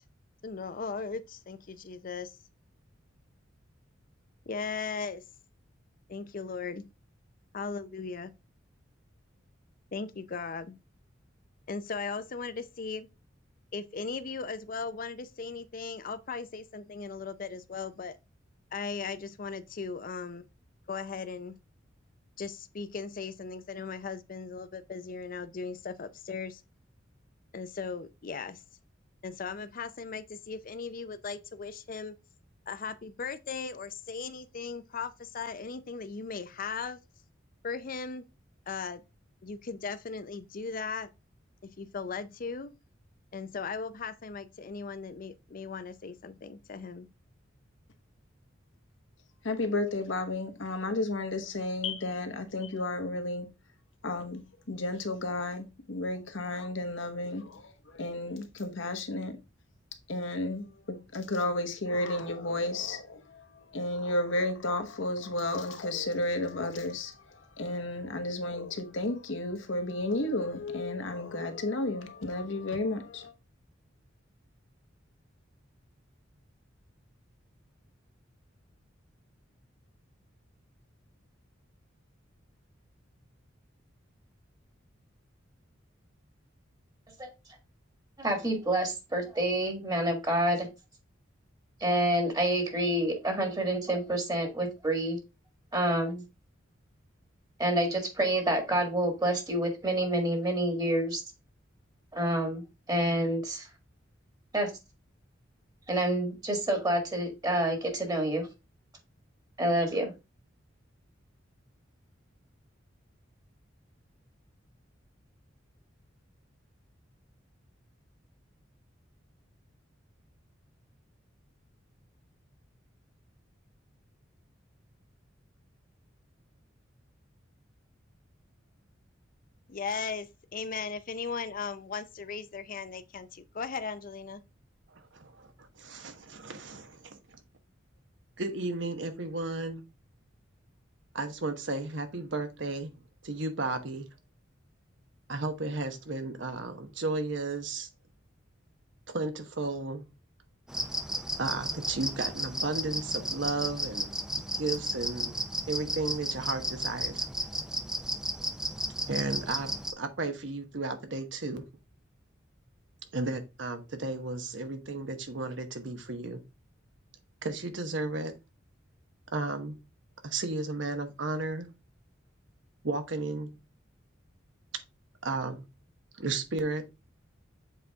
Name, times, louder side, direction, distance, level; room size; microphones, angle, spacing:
voice 1, 0.4-2.3 4.5-5.2 6.1-6.9 7.5-8.3 9.9-10.8 11.7-13.1 13.7-18.2 18.7-20.4 20.9-21.6 22.4-26.6 27.5-28.6 29.2-32.1 32.7-37.0 37.6-38.2 38.7-39.0 39.4-41.1 41.6-42.7 43.3-47.1 129.7-134.4, left 5 dB, 45° left, 0.5 m, -37 dB
voice 2, 49.4-53.5 54.0-54.4 54.7-59.4 60.1-63.4 63.7-73.3, left 2 dB, 75° left, 1.2 m, -32 dB
voice 3, 88.2-90.7 91.8-95.2 95.7-96.2 97.6-101.2 102.1-102.6 102.9-103.7 104.5-104.7 105.9-108.5 109.6-110.1, right 1 dB, 20° right, 1.6 m, -28 dB
voice 4, 134.9-137.4 138.4-139.8 141.1-142.9 143.2-144.1 145.3-147.9 149.1-150.1 151.4-154.1 154.4-155.3 155.7-157.2 159.1-159.7 160.0-161.6 163.1-166.4 167.4-168.3 169.3-169.8 170.2-171.7 172.8-173.5 175.2-175.6 176.2-176.8, right 3 dB, 65° right, 1.1 m, -34 dB
sound 1, 150.7-159.9, equal, 5° right, 0.5 m, -34 dB
7.4 x 4.2 x 3.4 m
head